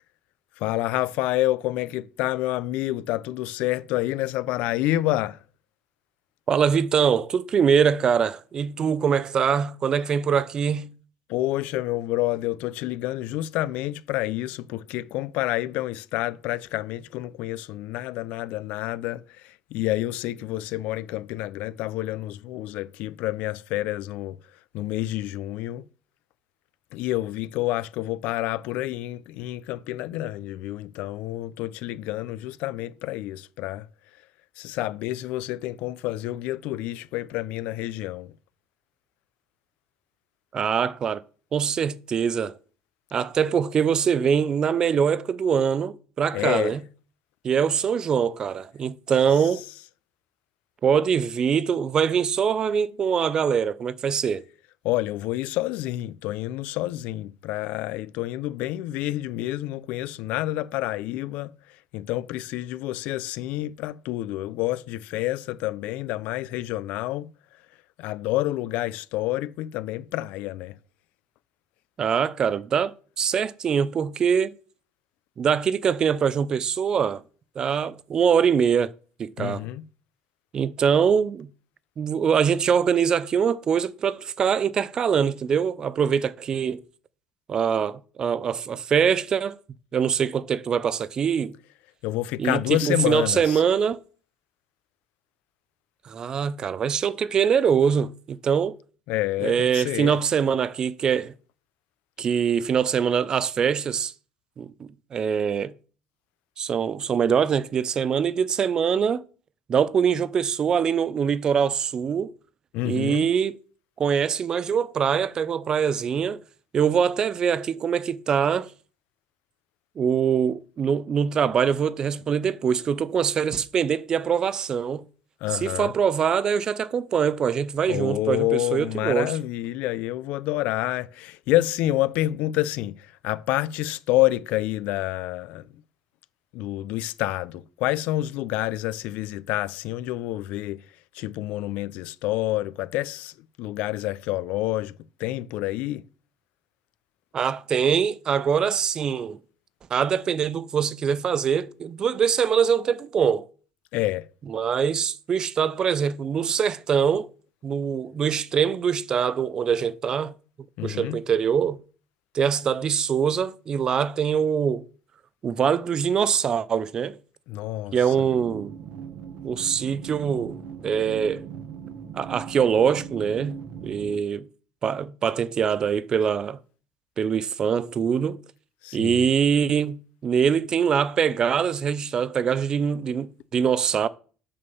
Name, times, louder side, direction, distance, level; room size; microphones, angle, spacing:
voice 1, 0.6-5.4 11.3-24.4 24.7-25.8 26.9-33.9 34.6-38.3 46.3-46.7 54.8-61.5 61.9-67.3 68.0-70.7 79.4-79.8 92.0-93.6 99.1-100.2 112.7-113.3 125.4-125.9 127.9-135.6 136.5-140.8 141.1-143.3 143.6-144.9 145.2-146.0 153.9-154.3 160.8-161.2 167.5-168.1 178.8-179.2, left 16 dB, 65° left, 0.5 m, -28 dB
voice 2, 6.5-10.9 40.5-41.2 41.5-42.6 43.1-46.8 47.4-49.6 50.8-54.4 72.0-74.5 75.4-77.2 77.6-78.9 79.2-79.6 80.5-81.5 82.0-86.8 87.5-89.6 89.9-91.5 92.4-94.0 96.1-98.8 99.4-101.3 102.2-104.1 104.6-105.7 106.6-109.2 109.7-112.3 112.8-113.6 114.0-116.4 116.7-118.7 120.0-125.0 125.5-129.3 147.3-149.4 149.9-153.5 154.5-157.3 157.6-160.3 160.8-161.8 162.3-164.8 165.4-167.2 167.9-168.7 169.4-171.6 172.1-174.5 174.8-176.6 177.2-178.4 178.9-184.1, right 7 dB, 25° right, 0.4 m, -23 dB
sound 1, 168.1-174.2, right 8 dB, 45° right, 1.0 m, -39 dB
6.7 x 5.4 x 7.0 m
cardioid pair, 165°, 3 cm